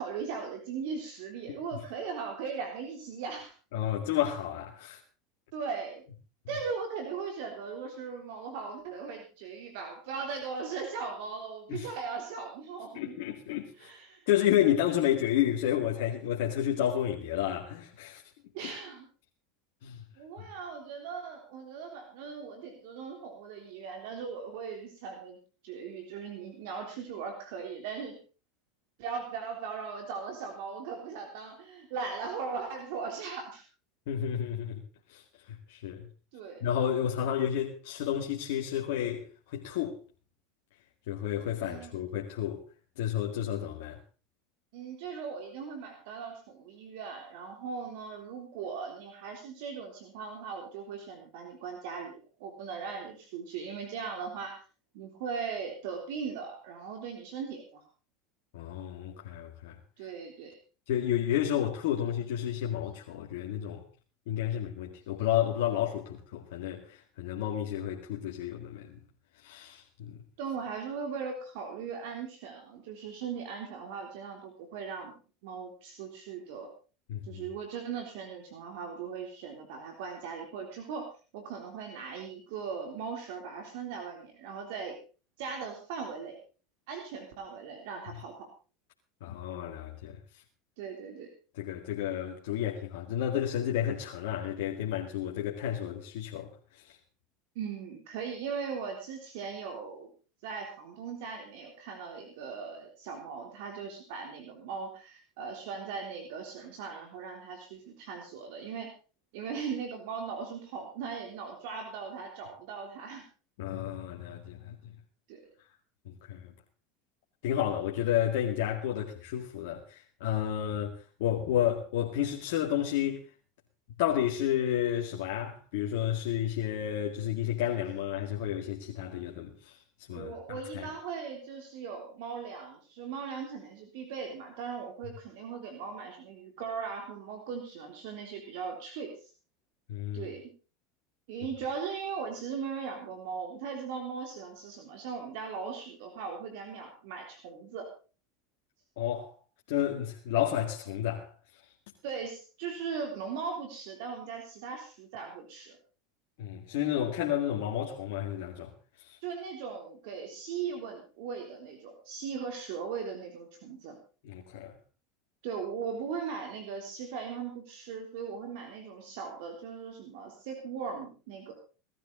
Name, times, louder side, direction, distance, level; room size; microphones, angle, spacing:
voice 1, 0.0-3.5 5.5-6.0 6.5-13.2 13.8-14.2 18.5-19.1 20.2-25.4 25.6-28.2 29.0-33.6 36.3-36.6 41.6-41.9 44.7-54.6 54.9-57.8 60.0-60.5 70.4-75.1 75.4-76.7 77.2-81.1 81.3-84.9 85.4-86.4 86.9-88.5 90.8-91.3 97.5-100.1 100.4-108.9 109.3-113.3 115.3-115.4 130.1-139.1 140.1-140.4 141.3-147.9 152.0-155.8 159.2-164.0 165.4-171.5, right 6 dB, 70° right, 3.4 m, -39 dB
voice 2, 3.7-5.0 11.7-11.9 12.9-13.9 14.3-18.2 19.8-20.0 34.1-34.8 35.1-35.2 35.7-36.1 36.6-40.0 41.1-42.6 43.0-44.0 58.5-59.7 60.9-63.8 64.3-66.8 67.2-68.9 69.4-70.2 77.1-77.4 89.2-90.2 91.6-96.5 113.6-114.7 116.3-116.5 117.4-119.8 120.2-123.2 124.0-129.7 130.1-130.9 139.9-140.3 149.0-149.3 149.7-151.3 156.4-158.7 159.1-159.2 164.2-164.7, left 11 dB, 75° left, 2.0 m, -31 dB
18.0 x 13.0 x 4.0 m
hypercardioid pair, 90°, 0 cm